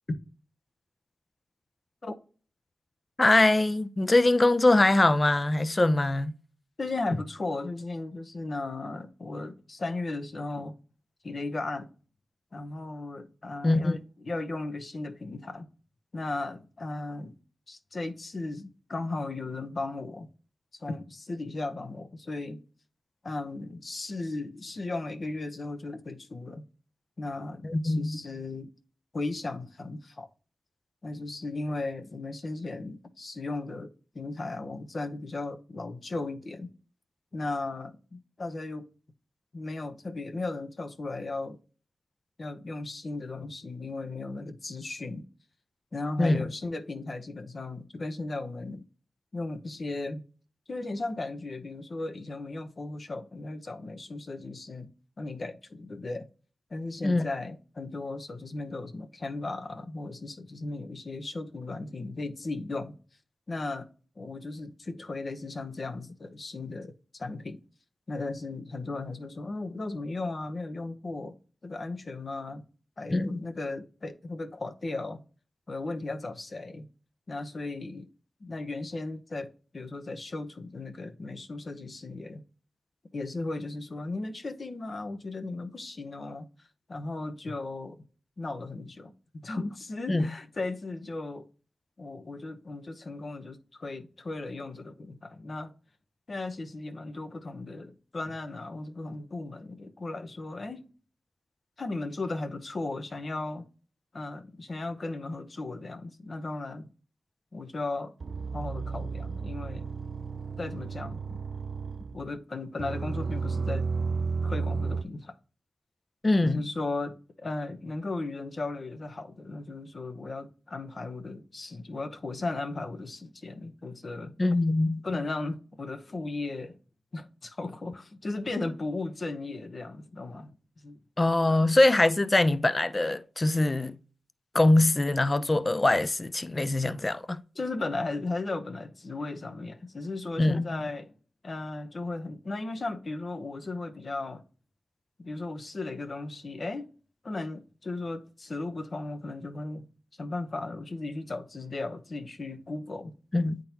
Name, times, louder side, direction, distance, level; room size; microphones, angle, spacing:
voice 1, 3.2-6.3 13.6-14.0 27.6-28.2 46.2-46.4 57.0-57.3 73.1-73.4 90.1-90.3 116.2-116.6 124.4-125.0 131.2-134.0 134.5-137.4 140.4-140.7 153.3-153.6, left 2 dB, 35° left, 0.5 m, -23 dB
voice 2, 6.8-10.8 11.2-11.9 12.5-15.7 16.1-17.3 17.7-20.3 20.8-22.6 23.2-26.6 27.2-28.7 29.1-30.3 31.0-36.7 37.3-38.9 39.5-41.6 42.4-45.3 45.9-48.8 49.3-50.2 50.7-54.9 55.2-56.3 56.7-62.9 63.5-63.9 64.2-67.6 68.1-71.4 71.6-72.6 73.0-75.2 75.7-76.9 77.3-78.1 78.4-82.4 83.1-86.5 86.9-88.0 88.4-91.5 92.0-95.7 96.3-100.9 101.8-103.7 104.1-106.9 107.5-108.1 108.5-109.9 110.6-111.4 112.1-113.9 114.4-115.3 116.4-124.4 125.0-126.8 127.1-131.0 131.5-131.6 137.5-141.1 141.4-144.4 145.2-146.9 147.2-149.9 150.2-153.1, left 2 dB, 55° left, 0.9 m, -36 dB
sound 1, 108.2-112.3 112.8-115.0, right 5 dB, 60° right, 0.4 m, -33 dB
8.7 x 3.8 x 2.9 m
cardioid pair, 40°, 0 cm